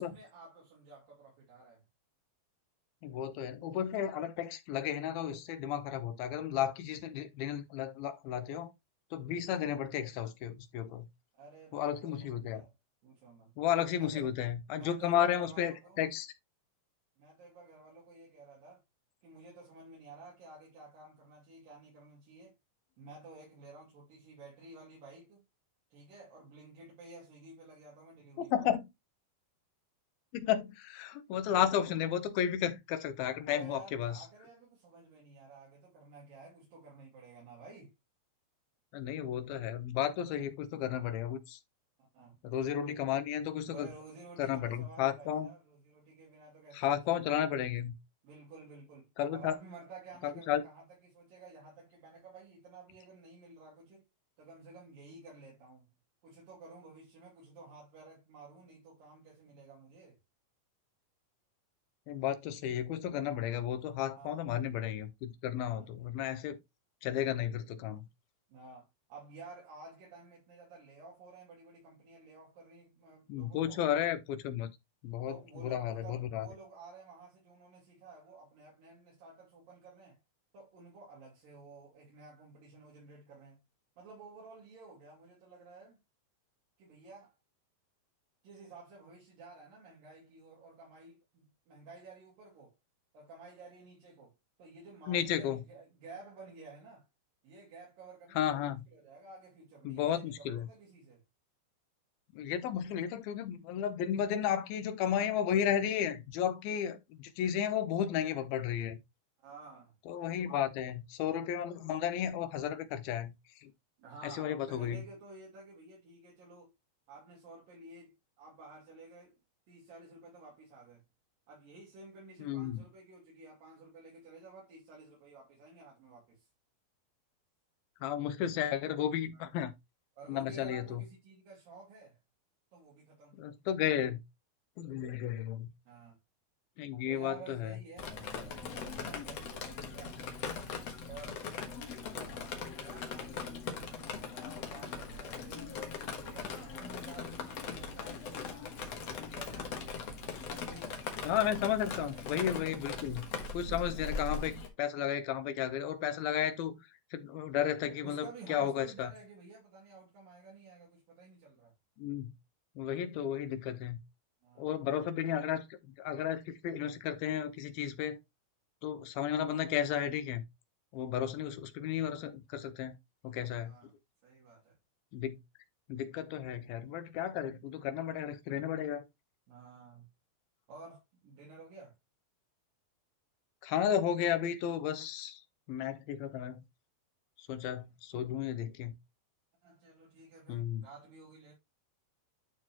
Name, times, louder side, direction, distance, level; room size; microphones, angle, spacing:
voice 1, 0.0-1.8 11.3-12.7 13.0-13.5 14.0-14.3 14.7-16.0 17.2-18.8 19.2-22.5 23.0-25.4 25.9-28.7 33.5-37.9 42.1-42.4 43.6-47.4 48.2-54.0 54.4-55.9 56.2-60.2 64.1-64.5 65.6-65.9 68.5-73.8 75.3-80.2 80.5-83.6 84.0-86.0 86.8-87.4 88.4-92.7 93.1-94.3 94.6-97.1 97.4-101.2 109.4-109.9 114.0-116.7 117.1-119.4 119.7-121.0 121.5-126.5 129.3-129.5 130.2-132.2 132.7-133.4 135.9-136.2 137.1-140.2 141.1-141.5 142.0-142.4 142.6-145.8 146.1-149.8 150.4-151.5 151.9-152.5 158.0-161.7 164.4-164.7 173.5-173.9 174.2-174.8 177.3-177.6 179.5-180.1 180.7-181.9 189.6-191.5, right 3 dB, 70° right, 4.1 m, -52 dB
voice 2, 3.0-8.7 9.1-11.1 11.7-12.6 13.6-16.3 28.4-28.9 30.3-34.1 38.9-41.6 42.4-43.9 44.4-45.5 46.7-47.9 49.2-49.6 50.2-50.6 62.1-66.6 67.0-68.0 73.3-74.7 75.0-76.5 95.1-95.6 98.4-98.8 99.8-100.7 102.3-109.0 110.1-113.3 113.6-113.7 114.2-115.0 122.4-122.8 128.0-129.7 130.3-131.0 133.4-134.2 134.8-135.7 136.8-137.8 151.2-153.3 153.5-156.7 157.1-159.1 162.0-162.3 162.8-164.0 164.6-165.6 166.0-168.2 168.8-170.4 170.9-172.9 173.2-173.7 175.1-175.4 175.9-179.0 183.6-185.4 185.7-186.6 187.4-188.9 190.5-190.9, left 10 dB, 80° left, 2.7 m, -33 dB
Drip, 138.0-154.7, left 5 dB, 60° left, 1.9 m, -40 dB
11.5 x 4.1 x 2.9 m
omnidirectional pair, 4.3 m